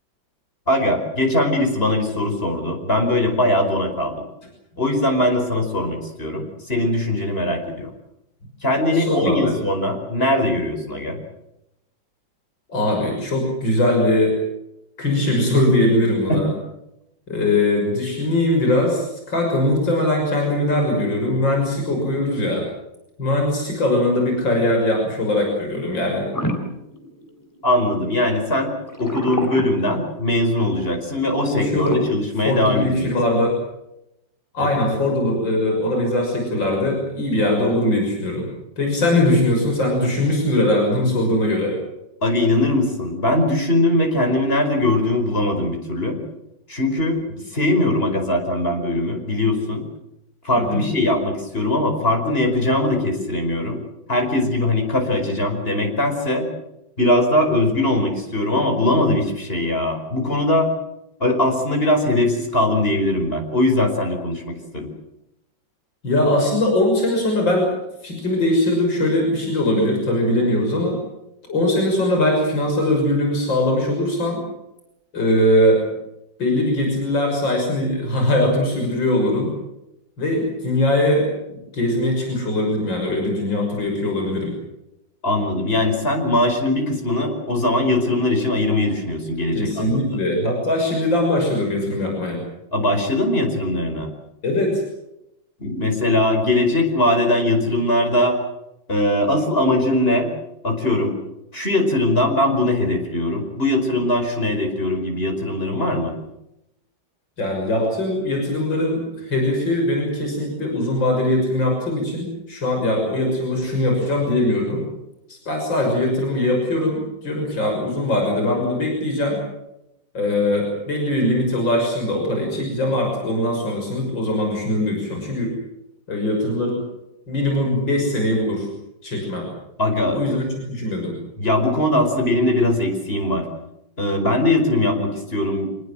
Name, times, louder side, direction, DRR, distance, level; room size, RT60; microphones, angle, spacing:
voice 1, 0.7-4.2 4.8-7.9 8.6-11.2 16.3-16.4 27.6-33.1 34.6-34.7 42.2-46.2 46.7-49.8 50.4-53.8 54.1-56.5 57.0-60.7 61.2-64.9 85.2-90.2 92.7-94.1 95.6-98.4 98.9-100.3 100.6-101.2 101.5-106.1 129.8-130.2 131.4-133.5 134.0-135.7, left 1 dB, 30° left, 4 dB, 5.2 m, -21 dB
voice 2, 8.9-9.5 12.7-14.4 15.0-16.5 17.3-22.7 23.2-26.3 31.5-32.0 32.4-33.5 34.5-38.5 38.8-41.8 50.5-50.9 66.0-67.7 68.0-71.0 71.5-74.4 75.1-75.8 76.4-79.5 80.2-84.5 89.5-92.4 94.4-94.8 107.4-114.8 115.3-119.4 120.1-125.5 126.1-126.8 127.3-128.7 129.0-129.5 130.1-131.2, left 1 dB, 75° left, 1 dB, 7.0 m, -21 dB
sound 1, 26.3-27.7 28.9-30.5 31.8-32.0, equal, 10° left, 2.8 m, -28 dB
27.5 x 19.5 x 7.8 m, 0.86 s
omnidirectional pair, 2.0 m